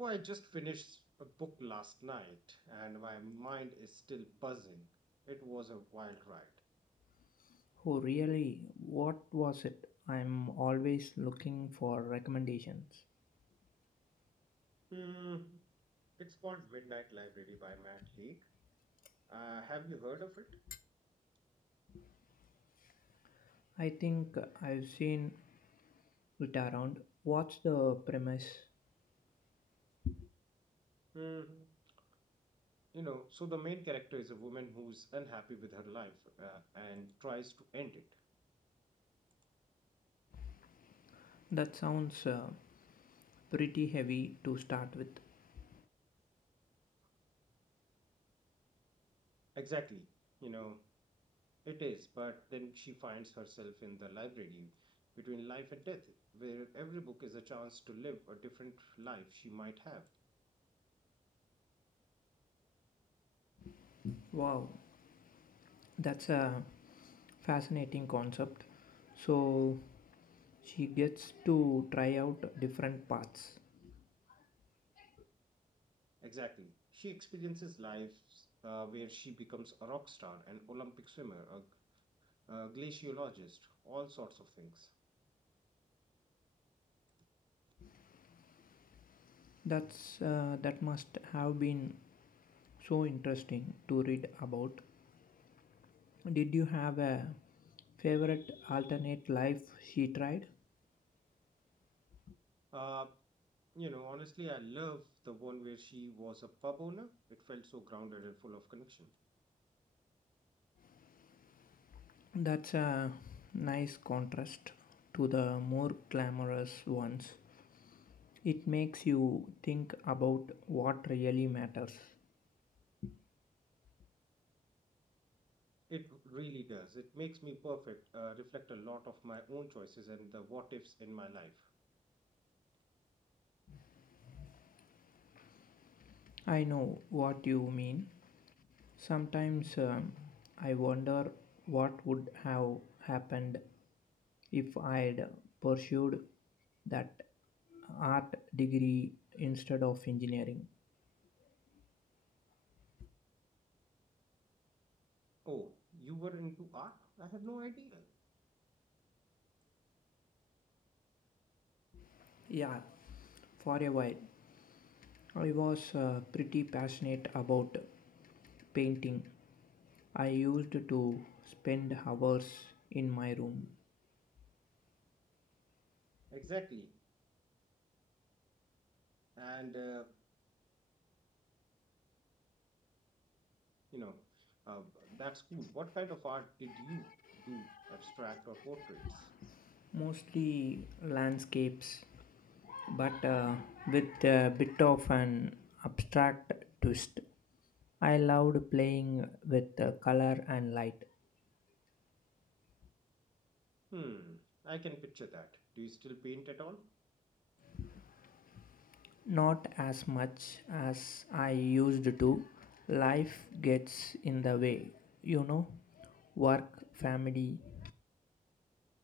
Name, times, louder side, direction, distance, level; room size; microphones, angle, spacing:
voice 1, 0.0-4.9 5.3-6.5 14.9-15.6 16.2-18.4 19.3-20.5 31.1-31.7 32.9-38.2 49.6-50.1 50.4-50.8 51.6-60.0 76.2-81.7 82.5-84.9 102.7-103.1 103.7-107.1 107.4-109.1 125.9-131.7 155.5-158.1 176.3-177.0 179.4-180.2 183.9-187.1 187.5-189.3 203.9-205.5 205.8-206.9, right 2 dB, 35° right, 1.1 m, -47 dB
voice 2, 7.8-9.8 10.1-12.8 21.9-22.0 23.8-25.4 26.4-28.6 30.0-30.2 41.1-42.6 43.5-45.2 64.0-64.8 66.0-69.9 70.6-73.6 75.0-75.1 87.8-87.9 89.6-92.0 92.8-94.8 96.2-97.4 98.0-100.5 112.3-114.7 115.1-117.4 118.4-122.1 123.0-123.1 133.7-133.8 134.3-134.5 135.4-135.5 136.4-138.1 139.0-140.3 140.6-143.6 144.5-146.3 146.9-147.1 147.7-150.7 162.4-164.3 164.7-168.0 168.2-169.3 170.1-173.7 186.9-187.0 187.5-188.1 188.8-188.9 189.4-189.6 189.9-192.2 192.6-197.1 198.0-201.0 207.7-208.0 208.5-208.6 209.2-217.9, left 7 dB, 90° left, 0.6 m, -36 dB
8.0 x 7.2 x 4.6 m
wide cardioid pair, 90°, 14 cm